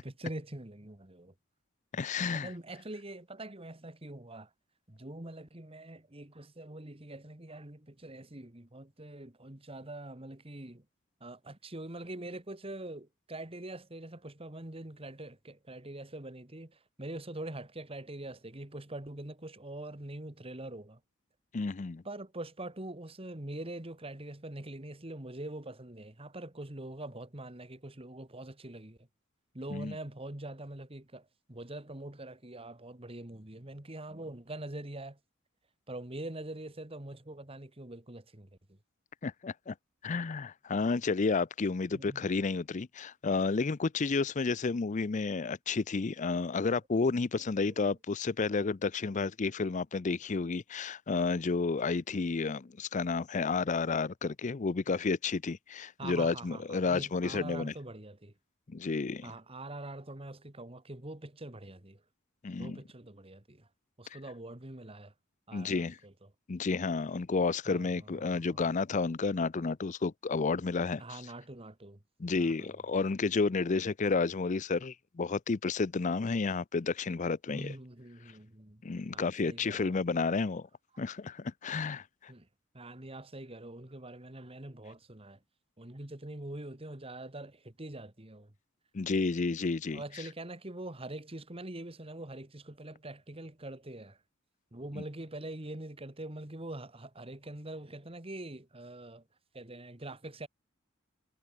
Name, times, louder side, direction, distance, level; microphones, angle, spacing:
voice 1, 0.0-1.3 2.3-4.5 4.9-10.8 11.2-21.0 22.0-29.0 29.5-35.2 35.9-38.5 41.9-42.3 47.5-47.7 56.0-58.3 59.2-62.0 62.6-63.7 64.0-65.1 65.5-66.1 67.7-68.6 71.0-72.0 72.4-72.5 77.5-78.8 79.1-80.0 82.3-82.5 82.7-85.4 85.8-88.5 89.9-94.2 94.7-99.2 99.5-100.5, right 1 dB, 30° right, 2.0 m, -44 dB
voice 2, 1.9-2.5 21.5-22.0 29.7-30.0 39.2-39.7 40.0-57.7 58.7-59.3 62.4-62.8 65.5-66.0 66.5-71.2 72.2-77.7 78.8-80.7 81.0-82.3 88.9-90.0 95.0-95.1, left 4 dB, 35° left, 0.5 m, -31 dB
head